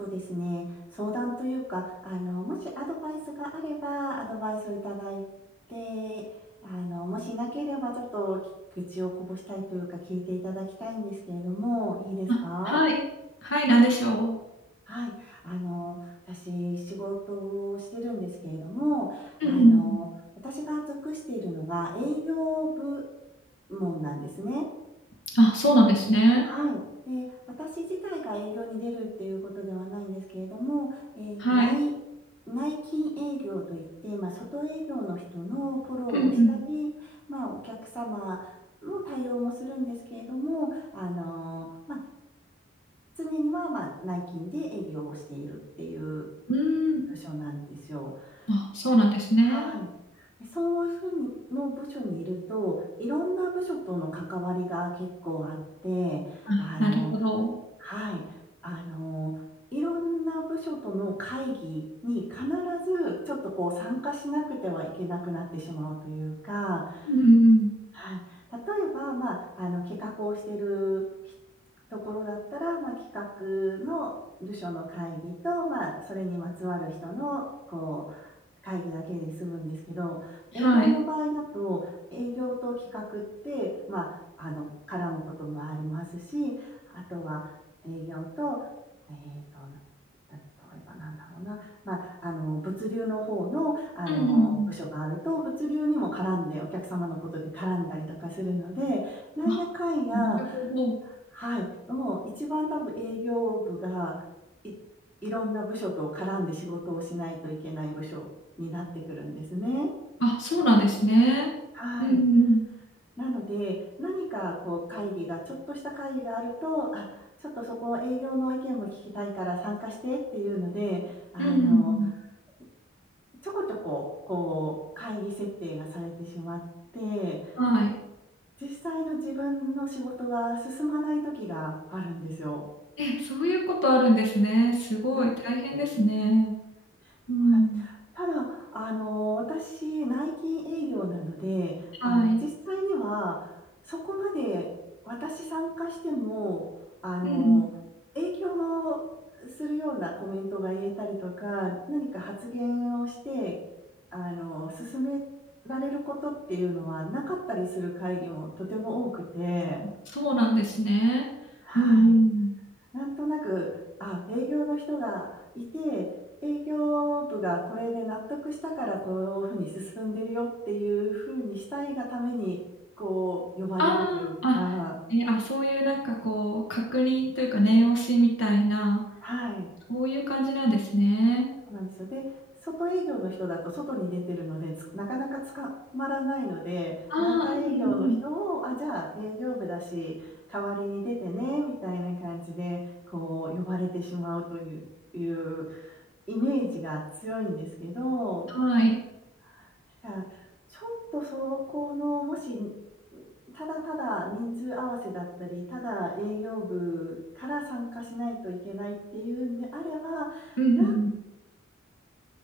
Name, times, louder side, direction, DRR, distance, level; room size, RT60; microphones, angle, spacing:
voice 1, 0.0-5.2 5.7-6.2 6.6-8.4 8.9-12.8 14.9-20.1 20.4-23.0 23.7-24.6 26.4-26.8 27.1-27.3 27.6-31.9 32.5-38.5 38.8-42.0 43.2-46.3 47.1-48.5 49.4-49.9 50.5-52.7 53.0-55.5 55.8-57.1 57.8-58.4 58.6-59.3 59.7-67.1 67.9-71.0 71.9-74.1 74.4-77.4 77.7-78.3 78.6-87.5 87.8-88.6 89.1-89.8 90.3-100.6 101.0-104.1 104.6-104.7 105.2-108.3 108.6-109.9 111.7-112.2 113.2-121.9 123.4-126.6 126.9-127.5 128.6-132.6 135.1-135.6 137.4-143.5 143.9-144.7 145.0-146.6 147.0-147.7 148.1-149.0 149.4-153.5 154.1-155.2 155.6-159.8 161.6-162.2 162.9-163.7 164.0-166.1 166.4-172.6 173.0-174.9 179.2-179.7 181.7-182.2 182.6-186.9 187.2-192.8 193.1-194.8 195.1-196.0 196.3-198.5 199.4-199.7 200.0-200.2 200.7-202.7 203.1-203.2 203.5-211.1, equal, 10° left, -5 dB, 2.3 m, -32 dB
voice 2, 13.4-14.4 19.4-20.0 25.3-26.4 31.4-31.8 36.1-36.6 46.5-47.0 48.5-49.7 56.5-57.5 67.1-67.7 80.5-81.0 94.1-94.7 99.4-99.6 100.1-101.0 110.2-111.5 112.0-112.6 121.4-122.1 127.6-127.9 133.0-136.5 137.3-137.8 142.0-142.4 147.2-147.7 160.1-161.2 161.7-162.5 173.8-174.6 175.1-179.0 179.9-181.5 187.1-188.2 198.5-199.0 210.6-211.1, right 1 dB, 70° left, 0 dB, 1.3 m, -22 dB
10.0 x 4.9 x 3.6 m, 0.92 s
head